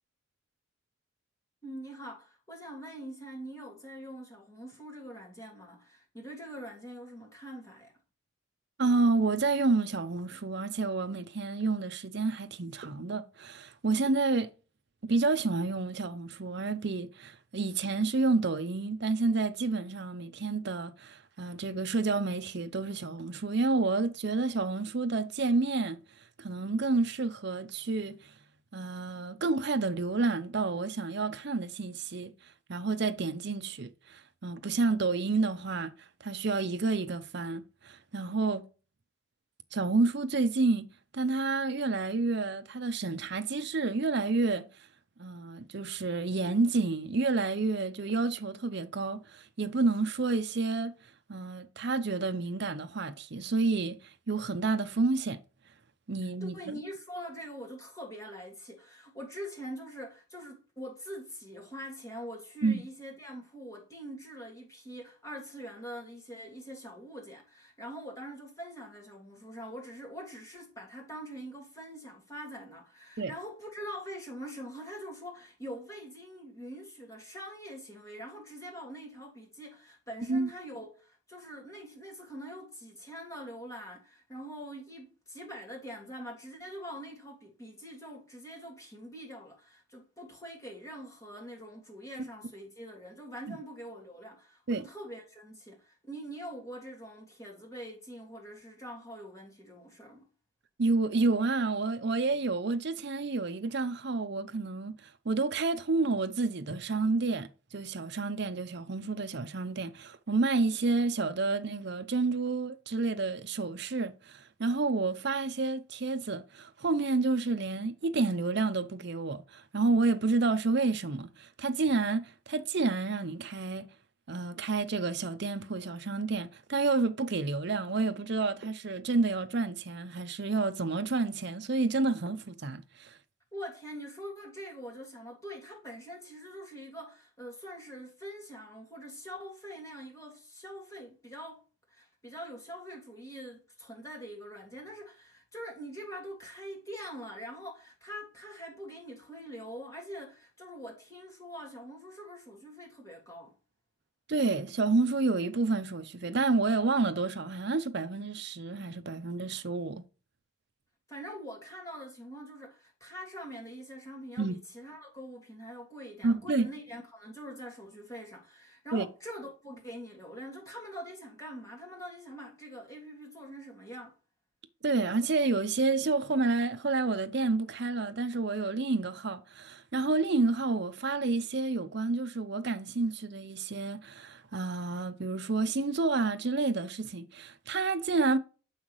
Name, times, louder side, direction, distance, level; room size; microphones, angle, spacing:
voice 1, 1.6-7.9 56.2-100.3 133.5-141.6 141.9-153.5 161.1-174.1, equal, 15° left, 2.0 m, -44 dB
voice 2, 8.8-14.5 15.0-26.0 26.4-28.2 28.7-32.3 32.7-35.9 36.2-38.6 39.7-40.9 41.1-44.7 45.2-50.9 51.3-54.0 54.3-55.4 56.1-56.6 62.6-62.8 73.2-73.3 80.3-80.5 93.5-93.6 94.7-94.8 100.8-105.0 105.3-123.9 124.3-133.1 154.3-160.0 164.4-164.6 166.2-166.7 168.9-169.1 174.8-188.4, right 3 dB, 50° right, 0.6 m, -29 dB
7.3 x 5.7 x 3.0 m
head